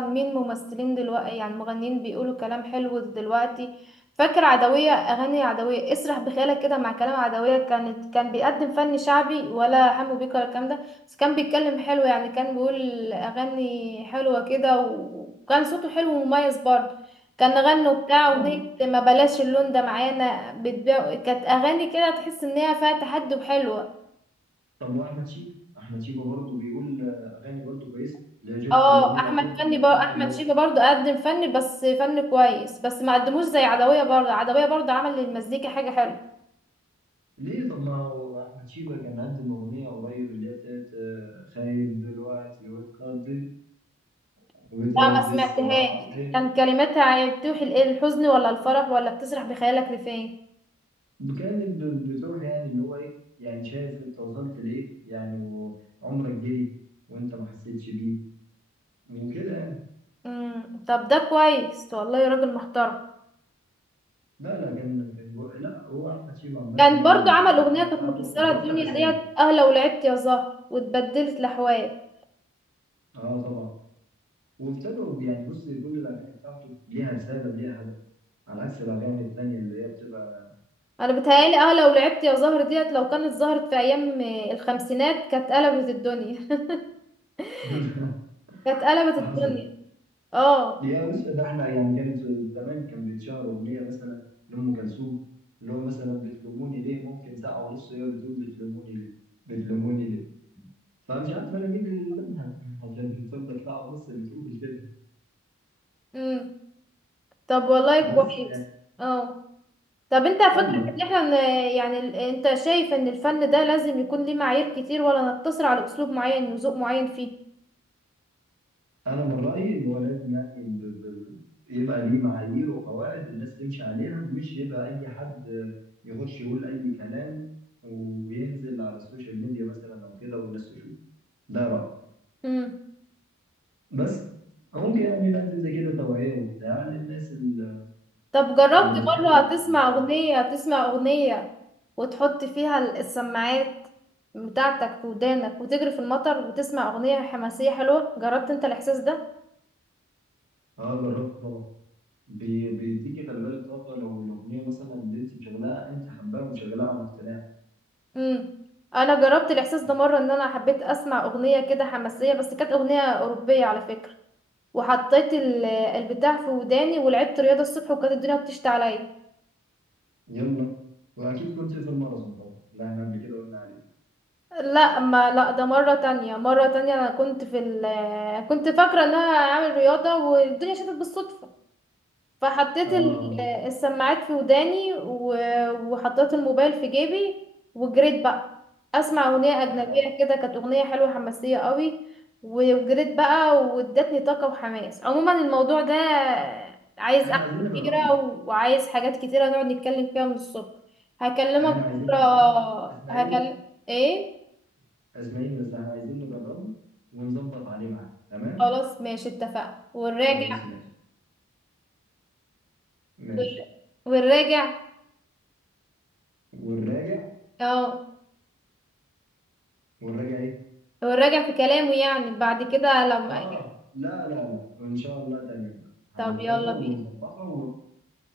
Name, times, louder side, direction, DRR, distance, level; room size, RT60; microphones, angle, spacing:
voice 1, 0.0-3.7 4.2-10.8 11.2-16.9 17.4-23.9 28.7-36.2 45.0-45.9 46.3-50.3 60.2-63.0 66.8-71.9 81.0-86.8 87.4-87.7 88.7-89.6 90.3-90.8 106.1-106.5 107.5-108.5 109.0-109.4 110.1-110.7 111.0-117.3 132.4-132.8 138.3-141.5 142.0-143.7 144.3-149.2 158.2-158.5 158.9-164.0 164.7-169.0 174.5-181.3 182.4-187.4 187.8-188.5 188.9-192.0 192.4-196.7 197.0-197.4 197.9-200.7 201.2-201.8 202.1-203.5 203.9-204.3 208.6-210.5 213.4-213.5 214.1-214.8 217.6-218.0 221.0-223.4 226.2-226.8, right 1 dB, ahead, 4 dB, 0.5 m, -22 dB
voice 2, 18.2-18.6 24.8-28.1 28.4-30.3 37.4-43.5 44.5-46.3 51.2-53.1 53.4-55.7 56.0-56.7 57.1-58.2 59.1-59.8 64.4-69.1 73.1-73.7 74.6-77.9 78.5-80.5 81.3-81.4 87.6-88.1 88.5-88.7 89.2-89.5 90.8-94.2 94.5-95.2 95.6-99.1 99.5-100.2 101.1-104.9 108.0-108.6 110.5-110.9 119.1-121.4 121.7-125.7 126.0-127.4 127.8-130.9 131.5-131.8 133.9-134.4 134.7-137.9 138.7-139.5 139.8-140.2 150.8-151.6 152.3-157.4 170.3-170.7 171.2-173.7 182.8-183.4 189.7-190.0 197.2-198.1 201.6-202.5 203.0-203.4 205.1-206.7 207.1-208.1 208.3-208.6 210.3-210.8 213.2-213.5 216.5-217.3 220.0-220.5 223.3-225.8 226.1-227.7, equal, 75° right, -4 dB, 1.7 m, -31 dB
7.1 x 4.8 x 5.7 m, 0.73 s
head